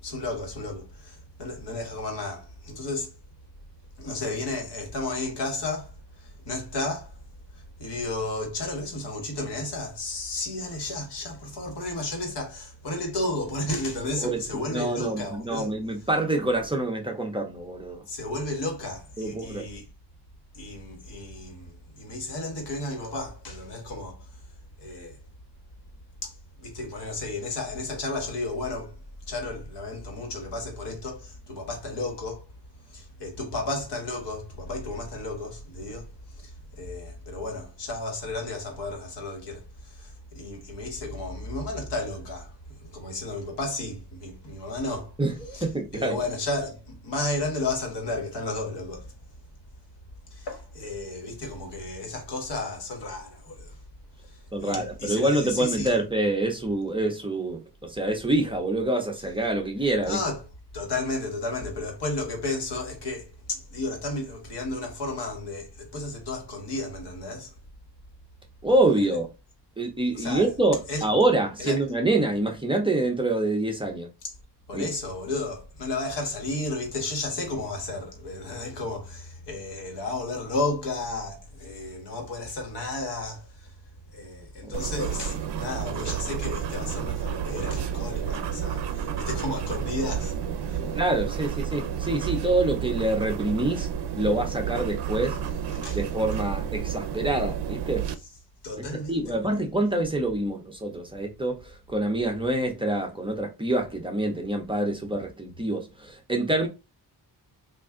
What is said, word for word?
es un loco, es un loco. No, no le deja comer nada. Entonces, no sé, viene, estamos ahí en casa, no está, y le digo, Charo, ¿querés un sanguchito de milanesa? Sí, dale, ya, ya, por favor, ponle mayonesa, ponele todo, ponele, ¿entendés? Se, se vuelve no, loca. No, no me, me parte el corazón lo que me estás contando, boludo. Se vuelve loca, y, y, y, y, y me dice, dale antes que venga mi papá, ¿entendés? Como, eh, viste, poner, no sé, en esa, en esa charla yo le digo, bueno, Charo, lamento mucho que pases por esto, tu papá está loco, eh, tus papás están locos, tu papá y tu mamá están locos, le digo, eh, pero bueno, ya vas a ser grande y vas a poder hacer lo que quieras. Y, y me dice como, mi mamá no está loca, como diciendo, mi papá sí, mi, mi mamá no. Y digo, bueno, ya más de grande lo vas a entender, que están los dos locos. Eh, viste, como que esas cosas son raras. Son raras, pero igual no te puedes meter, Fe, es su, es su, o sea, es su hija, boludo, ¿qué vas a hacer? Que haga lo que quiera. No, ¿viste? Totalmente, totalmente, pero después lo que pienso es que, digo, la están criando de una forma donde después hace todo escondida, ¿me entendés? Obvio, y, y, o sea, y esto es, ahora, es, siendo una nena, imagínate dentro de diez años. Por ¿sí? eso, boludo, no la va a dejar salir, ¿viste? Yo ya sé cómo va a ser, es como, eh, la va a volver loca, eh, no va a poder hacer nada. Entonces, nada, yo ya sé que te va a ser una enfermera, alcohólica, o sea, viste como escondidas. Claro, sí, sí, sí, sí, sí, todo lo que le reprimís lo va a sacar después de forma exasperada, ¿viste? Totalmente. Sí, aparte, ¿cuántas veces lo vimos nosotros a esto con amigas nuestras, con otras pibas que también tenían padres súper restrictivos? En, ter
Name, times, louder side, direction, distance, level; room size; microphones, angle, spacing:
voice 1, 0.0-3.1 4.0-7.2 7.5-15.8 18.1-19.9 20.5-24.4 24.8-25.2 26.2-29.0 29.3-32.5 32.9-45.1 45.5-45.7 45.9-49.1 50.3-53.8 54.2-56.0 60.0-60.4 60.7-67.5 70.1-70.5 70.9-71.1 71.6-71.8 74.7-83.7 84.1-90.4 90.7-91.0 95.7-96.0 98.6-99.4, left 2 dB, 70° left, 1.4 m, -33 dB
voice 2, 14.7-18.1 19.2-19.7 45.2-46.2 54.5-60.2 68.6-69.3 69.8-74.1 74.7-74.9 84.6-84.7 90.9-93.9 94.1-95.4 95.9-98.1 98.8-106.7, right 2 dB, 10° right, 0.6 m, -26 dB
sound 1, 84.7-98.1, right 8 dB, 70° right, 0.5 m, -31 dB
3.4 x 2.5 x 3.6 m
wide cardioid pair, 175°, 42 cm